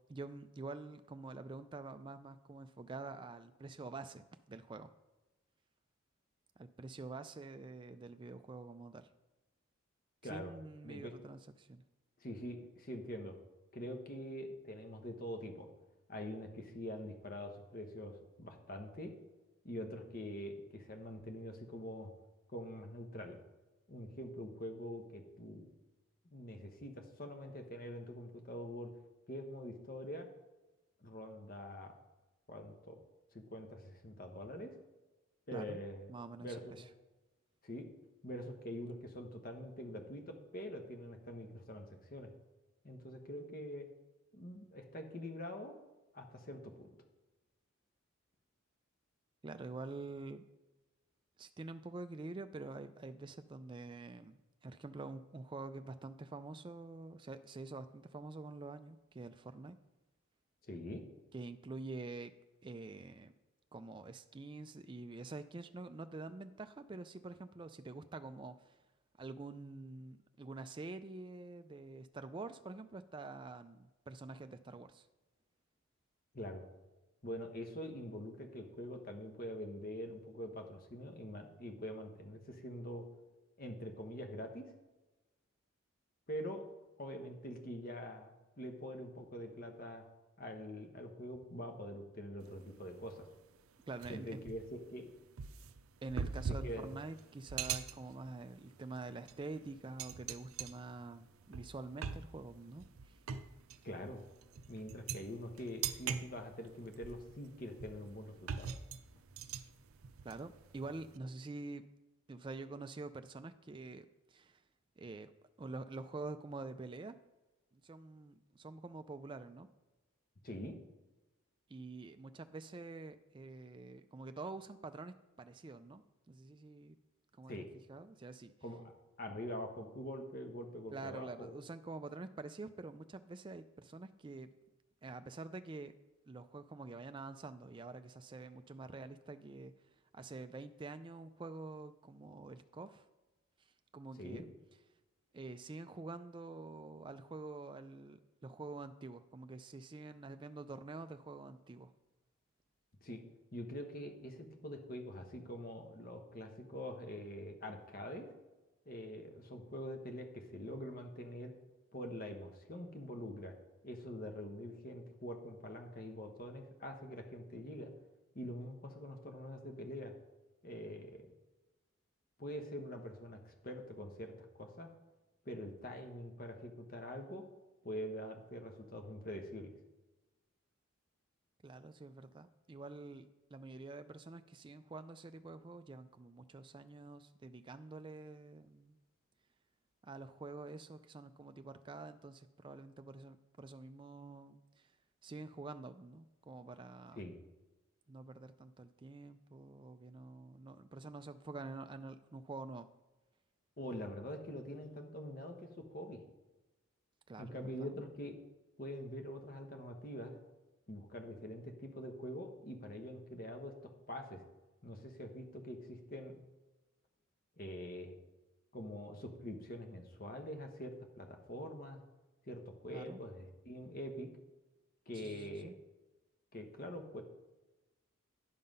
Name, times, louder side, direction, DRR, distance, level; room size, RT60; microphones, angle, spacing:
voice 1, 0.1-4.9 6.6-9.1 10.2-11.8 35.5-35.8 36.1-36.9 49.4-50.4 51.4-59.8 61.3-62.3 62.6-63.3 63.7-68.8 69.2-75.1 93.9-94.4 96.0-103.2 110.2-111.8 112.3-114.6 115.0-115.3 115.6-117.2 117.7-119.7 121.7-126.0 126.3-127.0 127.3-128.5 130.9-134.5 135.0-135.9 136.3-139.7 140.1-143.1 143.6-144.4 145.3-151.9 181.6-189.0 190.0-194.9 195.2-197.2 198.1-202.9 207.3-208.0 222.9-223.2 225.1-225.7, right 3 dB, 25° right, 10 dB, 0.3 m, -47 dB
voice 2, 12.2-13.4 13.7-15.7 16.1-19.1 19.6-22.1 22.5-23.4 23.9-25.7 26.3-28.9 29.3-30.3 31.0-31.9 32.5-33.0 33.3-34.7 35.5-36.1 36.4-36.9 37.6-37.8 38.2-42.3 42.8-43.9 44.3-45.7 46.1-46.9 60.6-61.0 76.3-76.6 77.2-83.0 83.6-84.6 86.3-86.6 87.0-90.0 90.4-93.3 94.1-95.1 96.5-96.8 103.8-104.2 104.7-108.8 120.4-120.8 127.5-127.6 128.6-128.9 129.2-131.5 144.1-144.4 153.0-153.2 153.5-158.3 158.9-161.5 161.9-163.5 163.8-167.9 168.3-170.1 170.6-171.3 172.4-174.3 174.6-174.9 175.4-177.4 177.8-179.7 197.2-197.4 203.8-206.2 207.4-208.4 208.8-210.4 210.9-214.4 214.8-216.4 217.6-218.2 218.7-222.0 222.4-224.3 225.1-225.8 226.5-227.2, equal, 40° left, 5 dB, 1.1 m, -45 dB
sound 1, 92.4-92.7 93.2-93.3 94.0-111.2, right 6 dB, 80° right, 0.5 m, -43 dB
10.5 x 5.6 x 5.4 m, 1.1 s
head